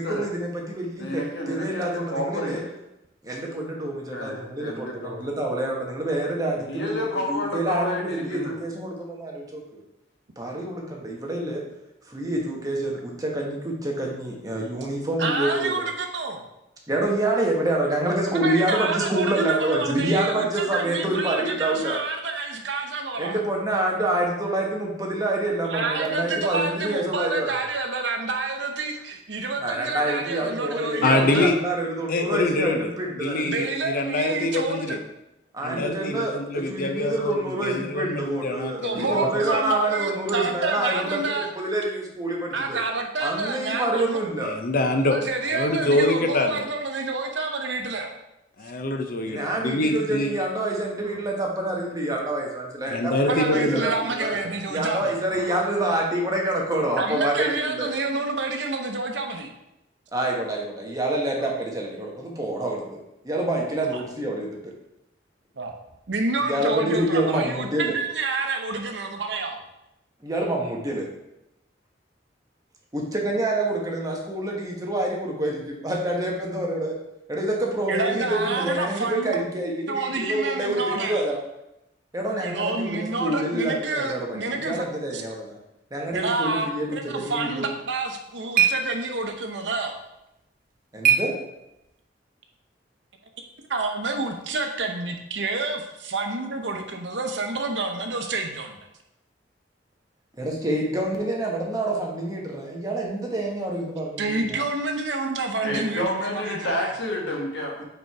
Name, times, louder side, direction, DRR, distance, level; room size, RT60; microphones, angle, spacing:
voice 1, 0.0-1.2 1.5-2.6 3.2-9.8 10.4-11.6 12.1-15.9 16.9-22.0 23.2-27.7 29.6-33.7 35.5-42.8 43.2-44.5 49.3-58.2 60.1-63.0 63.2-64.7 66.4-68.0 70.2-71.1 72.9-76.9 77.3-81.4 82.1-85.6 85.9-87.7 90.9-91.3 100.4-104.6, right 1 dB, 20° right, -1 dB, 1.2 m, -27 dB
voice 2, 1.0-2.7 4.1-5.3 6.5-8.5 105.6-107.8, left 1 dB, 70° left, -1 dB, 1.5 m, -29 dB
voice 3, 15.2-15.8 16.1-16.4 18.3-20.1 20.7-21.0 21.6-23.3 25.7-31.0 31.3-31.5 33.5-34.8 35.8-35.9 38.8-41.4 42.5-44.2 45.1-48.1 53.3-55.0 57.0-59.5 65.6-65.7 66.1-69.5 77.9-79.3 79.9-81.1 82.4-84.9 86.1-87.0 87.3-89.9 93.7-98.7 104.2-106.1, right 3 dB, 85° right, 4 dB, 0.9 m, -28 dB
voice 4, 31.0-31.5 32.1-32.9 33.2-35.0 35.6-39.6 44.4-46.7 48.6-50.3 52.9-53.9 55.4-55.5, left 2 dB, 55° left, 5 dB, 0.7 m, -25 dB
copo brindando, 87.8-92.0, right 8 dB, 50° right, 0.6 m, -27 dB
5.1 x 4.5 x 4.7 m, 0.88 s
head